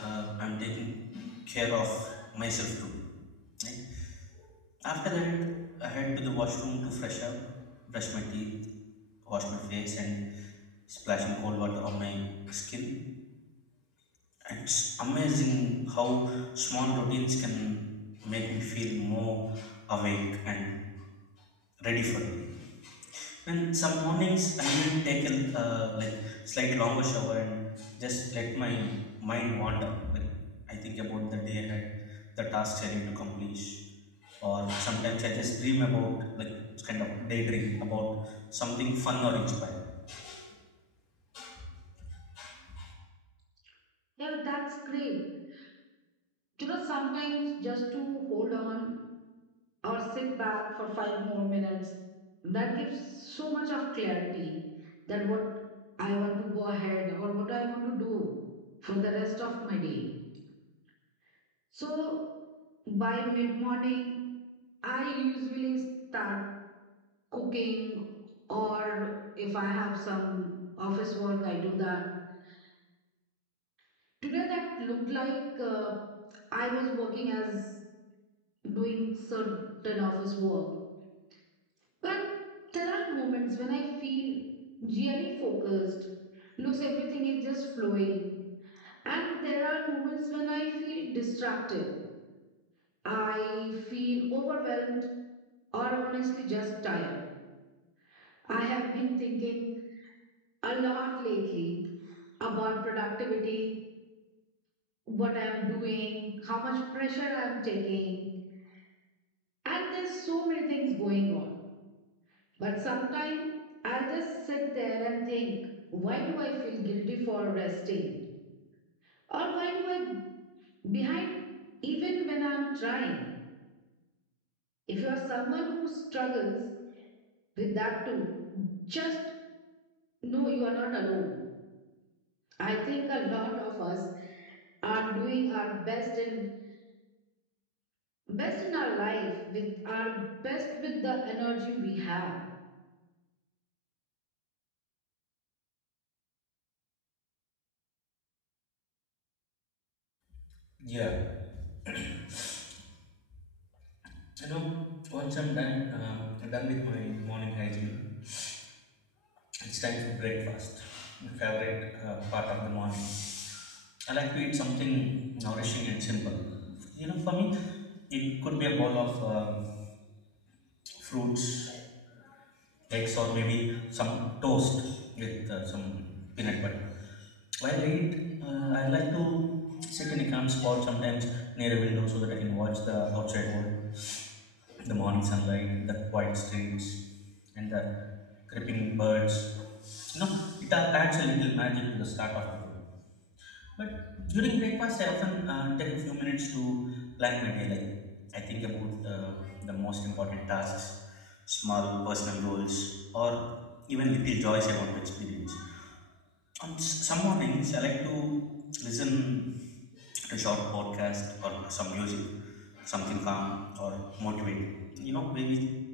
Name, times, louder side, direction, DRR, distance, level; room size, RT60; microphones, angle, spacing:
voice 1, 0.0-3.0 3.6-4.4 4.8-7.4 7.9-8.5 9.3-10.5 10.9-12.2 12.5-12.9 14.4-17.8 18.2-21.1 21.8-30.2 30.7-33.8 34.2-36.5 36.8-39.8 40.1-40.5 41.3-41.6 42.4-42.9 150.8-151.2 151.8-152.8 154.4-154.7 155.0-158.6 159.5-167.8 168.1-169.6 170.8-171.8 172.1-172.4 172.9-184.3 184.7-187.0 187.5-188.1 188.5-192.7 193.4-193.9 194.3-197.8 198.3-203.4 203.9-206.0 206.5-208.4 208.7-209.5 210.0-215.6, left 3 dB, 40° left, -3 dB, 6.1 m, -32 dB
voice 2, 44.2-45.7 46.6-48.9 49.8-51.9 52.4-54.6 55.1-55.5 56.0-58.3 58.8-60.1 61.7-62.2 62.9-64.1 64.8-65.8 66.1-66.5 67.3-68.1 68.5-72.1 72.4-72.5 74.2-76.0 76.5-77.6 78.6-80.7 82.0-82.4 82.7-84.4 84.8-86.1 86.4-91.9 93.0-95.0 95.7-97.3 98.1-99.7 100.0-100.1 100.6-101.8 102.4-103.8 105.1-108.3 109.6-111.5 112.6-113.5 113.8-115.5 115.9-118.2 119.3-120.2 120.8-121.4 121.8-123.3 124.9-126.7 127.6-129.3 130.2-131.4 132.6-136.4 138.3-142.4, right 1 dB, 30° right, -3 dB, 4.4 m, -32 dB
15.5 x 8.0 x 8.7 m, 1.2 s
figure-of-eight pair, 90°, 0 cm